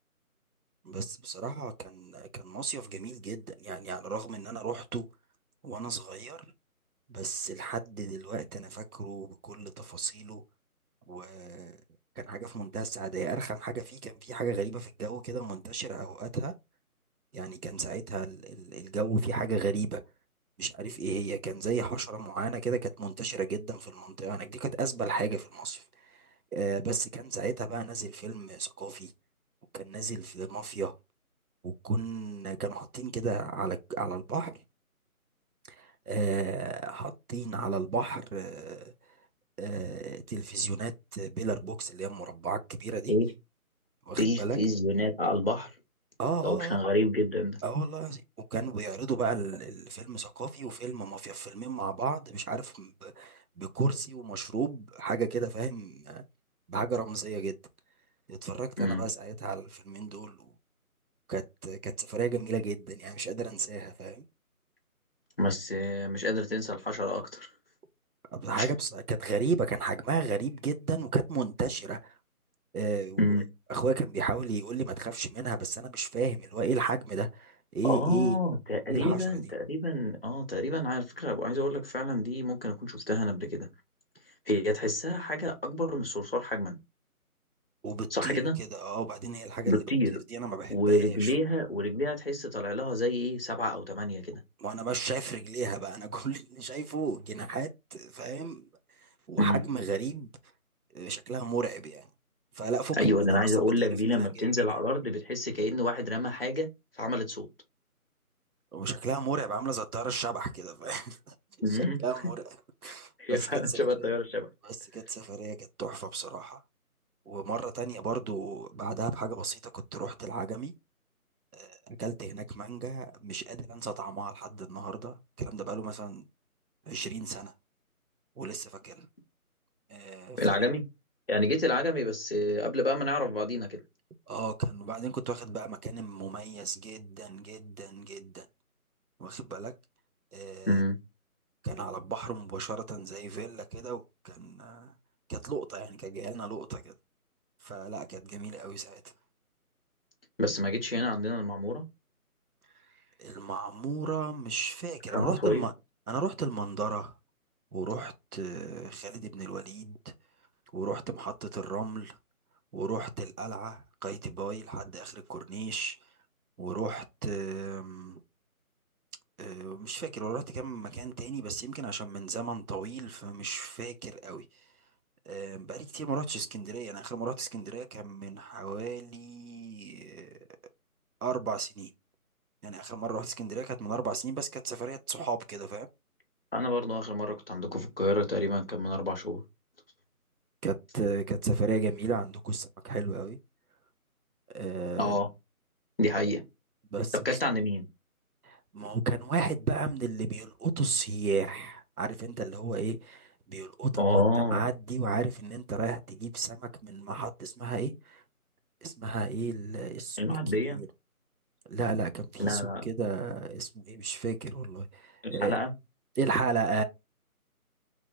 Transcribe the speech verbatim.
بس بصراحة كان كان مصيف جميل جدا، يعني على الرغم ان انا روحته وانا صغير، بس لحد دلوقتي انا فاكره بكل تفاصيله. وكان حاجة في منتهى السعادة. هي ارخم حاجة فيه كان في حاجة غريبة في الجو كده منتشرة اوقاتها. يعني كان ساعتها ال- ال- الجو فيه حاجة غريبة، مش عارف ايه هي. كان زي حشرة معينة كده كانت منتشرة جدا في المنطقة هناك، دي كانت أسبل حاجة في المصيف. آه بس كان ساعتها بقى نازل فيلم ثقافي، وكان نازل في مافيا، وكنا كانوا حاطين كده على على البحر. آه حاطين على البحر آه آه تلفزيونات بيلر بوكس اللي هي المربعات الكبيرة دي، ايه، واخد في بالك. تلفزيونات على البحر؟ اه ده اوبشن اه اه غريب جدا ده. اه والله العظيم. وكانوا بيعرضوا بقى ال- الفيلم ثقافي وفيلم مافيا، فيلمين مع بعض، مش عارف ب- بكرسي ومشروب حاجة كده، فاهم؟ آه، بحاجة رمزية جدا. اتفرجت انا بقى امم. ساعتها على الفيلمين دول، وكانت كانت سفرية جميلة جدا، يعني مش قادر انساها، فاهم؟ بس آه، مش قادر تنسى الحشرة اكتر. حاجة بس كانت غريبة، كان حجمها غريب جدا وكانت منتشرة. آه، امم. واخويا كان بيحاول يقول لي ما تخافش منها، بس انا مش فاهم اللي هو ايه الحجم ده، ايه ايه اه، ايه الحشرة تقريبا دي. تقريبا اه تقريبا على فكرة، وعايز اقول لك فعلا دي ممكن اكون شفتها انا قبل كده. هي تحسها حاجة اكبر من الصرصار حجما. صح وبتطير كده؟ كده، اه. وبعدين هي الحاجة اللي بتطير بتطير دي انا ما بحبهاش. ورجليها ورجليها تحس طالع لها زي ايه، سبعة او تمانية كده. وانا مش شايف رجليها بقى، انا كل اللي شايفه جناحات، فاهم؟ امم. وحجم غريب، شكلها مرعب يعني. فلا فكك ايوه، ده انا منها عايز اصلا، اقول لك بتقرف دي منها لما بتنزل جامد. على الارض بتحس كأن واحد رمى حاجة فعملت صوت. وشكلها مرعب، عامله زي الطياره الشبح كده، فاهم؟ امم. شكلها مرعب. هي بس كانت فعلا شبه سفرية الطيارة الشبه. بس كانت سفرية كانت تحفة بصراحة. ومرة تانية برضو بعدها بحاجة بسيطة كنت روحت العجمي. أكلت هناك مانجا مش قادر أنسى طعمها لحد النهاردة، الكلام ده بقاله مثلا عشرين سنة ولسه فاكرها. آه ف العجمي؟ يعني جيت العجمي بس آه، قبل بقى ما نعرف بعضينا كده. اه كان. وبعدين كنت واخد بقى مكان مميز جدا جدا جدا، واخد بالك. آه امم. كان على البحر مباشرة زي فيلا كده، وكان آه كانت لقطة، يعني كانت جاية لنا لقطة كده. فلا كانت جميلة قوي ساعتها. بس ما جيتش هنا عندنا المعمورة. المعمورة مش فاكر، انا رحت الم... فرنساوية. انا رحت المنظرة، ورحت آه، خالد بن الوليد، ورحت محطة الرمل، ورحت القلعة قايتباي لحد اخر الكورنيش، ورحت آم، آه، مش فاكر، ورحت كام مكان تاني، بس يمكن عشان من زمن طويل فمش فاكر قوي. آه، بقالي كتير ما رحتش اسكندرية. انا اخر مرة رحت اسكندرية كان من حوالي آه، اربع سنين. يعني اخر مره رحت اسكندريه كانت من اربع سنين، بس كانت سفريه صحاب كده، فاهم؟ أنا برضه آخر مرة كنت عندكم في القاهرة تقريبا كان من أربع شهور. كانت كانت سفريه جميله، عندكم السمك حلو قوي. أه. اه، دي حقيقة. بس طب كلت بس عند مين؟ ما هو كان واحد بقى من اللي بيلقطوا السياح، عارف انت اللي هو ايه، بيلقطك وانت اه. معدي وعارف ان انت رايح تجيب سمك من محط اسمها ايه، اسمها ايه ال- السوق المعدية. الكبير. لا لا، كان في لا سوق لا. كده اسمه ايه مش فاكر والله. أه، الحلقة. الحلقة.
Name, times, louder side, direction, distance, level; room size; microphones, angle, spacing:
voice 1, 0.8-5.1 5.6-6.4 7.1-10.4 11.1-11.7 12.2-16.5 17.3-20.0 20.6-25.8 26.1-26.2 26.5-29.1 29.7-30.9 31.6-34.5 35.7-38.8 39.6-43.1 44.1-44.6 46.2-46.8 47.6-48.2 48.5-56.2 56.7-57.6 58.3-60.4 61.3-64.2 68.3-72.1 72.7-73.2 73.7-78.4 78.9-79.2 87.8-89.8 90.3-91.3 94.6-98.6 99.3-100.3 100.9-102.1 102.6-104.4 108.7-111.3 111.7-112.4 112.8-114.1 114.6-116.6 117.3-120.7 121.5-126.3 126.9-127.5 128.4-129.1 129.9-130.6 134.3-138.5 139.2-139.7 140.3-140.7 141.6-144.9 145.3-146.9 147.6-149.0 153.2-155.7 156.1-157.1 157.7-160.1 160.7-162.2 162.7-166.0 166.6-168.2 169.4-174.5 175.3-180.3 181.2-181.9 182.6-185.9 190.6-193.4 194.5-195.2 196.9-197.2 198.4-204.2 204.5-208.2 208.8-210.4 210.8-210.9 211.7-215.6 216.2-216.8, right 4 dB, 75° right, 0.8 m, -34 dB
voice 2, 44.2-45.7 46.4-47.6 58.8-59.0 65.4-67.5 68.5-68.7 73.2-73.4 77.9-83.7 84.5-86.8 88.1-88.6 89.7-90.2 90.7-94.4 99.4-99.6 102.9-106.7 107.0-107.5 111.6-112.0 112.8-112.9 113.2-114.5 130.4-130.8 131.3-133.8 140.7-141.0 150.4-151.8 155.1-155.7 186.5-189.4 195.0-195.3 196.0-196.4 197.2-197.8 204.0-204.6 210.2-210.8 212.4-212.8 215.2-215.7, left 1 dB, 40° left, 0.7 m, -28 dB
3.1 x 2.5 x 3.7 m
figure-of-eight pair, 170°, 45 cm